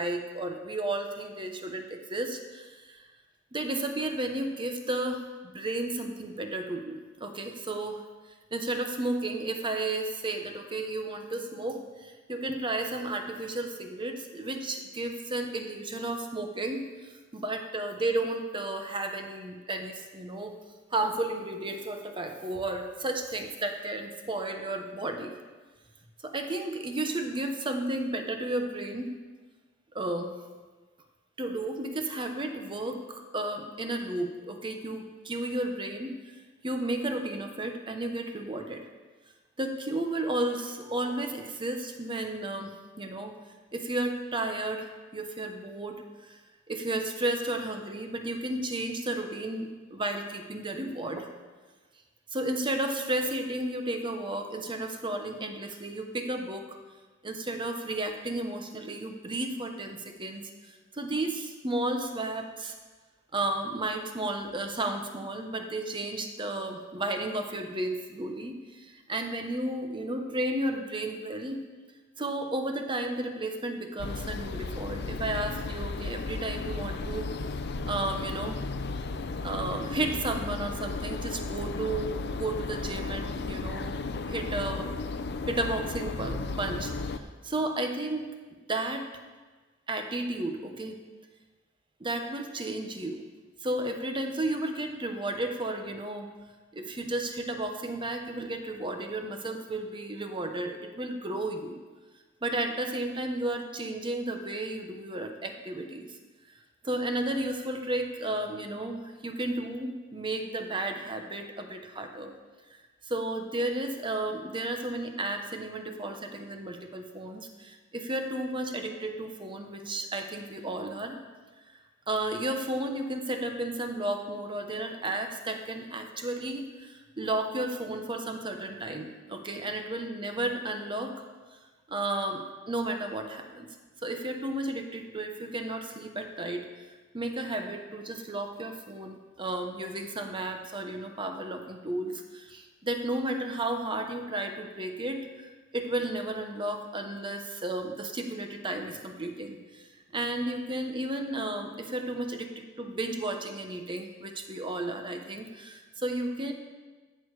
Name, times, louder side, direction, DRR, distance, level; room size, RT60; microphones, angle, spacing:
voice 1, 0.0-3.1 3.5-20.6 20.9-25.3 26.2-29.1 29.9-30.3 31.4-38.9 39.6-43.3 43.7-46.4 46.7-51.3 52.3-56.7 57.2-62.7 63.3-71.6 72.2-77.3 77.8-78.6 79.4-84.0 84.3-84.9 85.5-88.3 88.7-89.1 89.9-91.0 92.0-93.2 93.6-96.3 96.7-101.8 102.4-106.1 106.8-112.3 113.0-121.2 121.7-131.2 131.9-133.7 134.0-136.9 137.1-145.3 145.7-149.9 150.1-156.5, right 1 dB, 25° right, 5 dB, 1.0 m, -33 dB
sound 1, 74.0-87.2, left 3 dB, 60° left, 0.6 m, -34 dB
14.5 x 6.8 x 4.8 m, 1.3 s
head